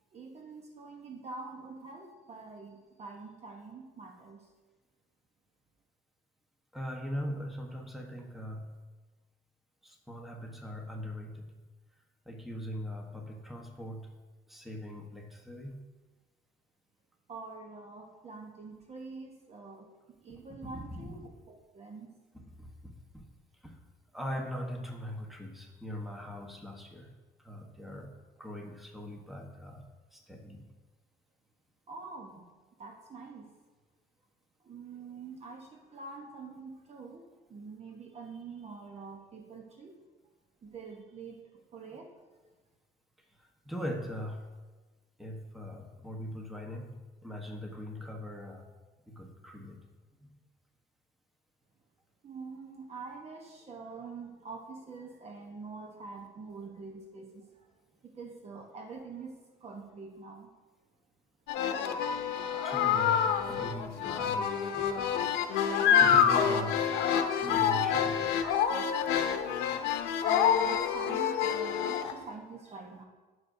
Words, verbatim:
Even slowing it down would help by buying time matters. Uh, you know, uh, sometimes I think uh, small habits are underrated, like using uh, public transport, saving electricity. Or uh, planting trees, uh, even one tree wins. I planted two mango trees near my house last year. Uh, they are growing slowly but uh, steadily. Oh, that's nice. Mm, I should plan something too. Maybe a neem or a people tree. They're great for air. Do it uh, if uh, more people join in. Imagine the green cover uh, we could create. Mm, I wish um, offices and malls had more green spaces because uh, everything is concrete now. True, uh, trees uh, increase uh, pollination. Let's find uh, a scientist right now.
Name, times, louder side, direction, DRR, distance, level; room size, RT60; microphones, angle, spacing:
voice 1, 0.1-4.4 17.3-19.9 20.2-22.1 31.9-32.5 32.8-33.5 34.6-40.0 40.6-41.4 41.7-42.1 52.2-57.7 58.0-60.5 70.6-73.0, right 4 dB, 40° right, 3 dB, 1.1 m, -45 dB
voice 2, 6.7-8.7 9.8-11.5 12.3-14.1 14.5-15.8 20.3-21.2 22.6-23.2 23.6-23.7 24.1-27.1 27.4-28.1 28.4-29.9 30.1-30.7 43.7-44.5 45.2-46.9 47.2-48.6 49.1-49.8 50.2-50.3 62.6-65.1 65.4-65.6 66.0-66.8 67.3-68.3, equal, ahead, 1 dB, 1.2 m, -41 dB
sound 1, 61.5-72.1, left 8 dB, 85° left, 0.7 m, -27 dB
14.0 x 6.2 x 2.7 m, 1.3 s
cardioid pair, 110°, 17 cm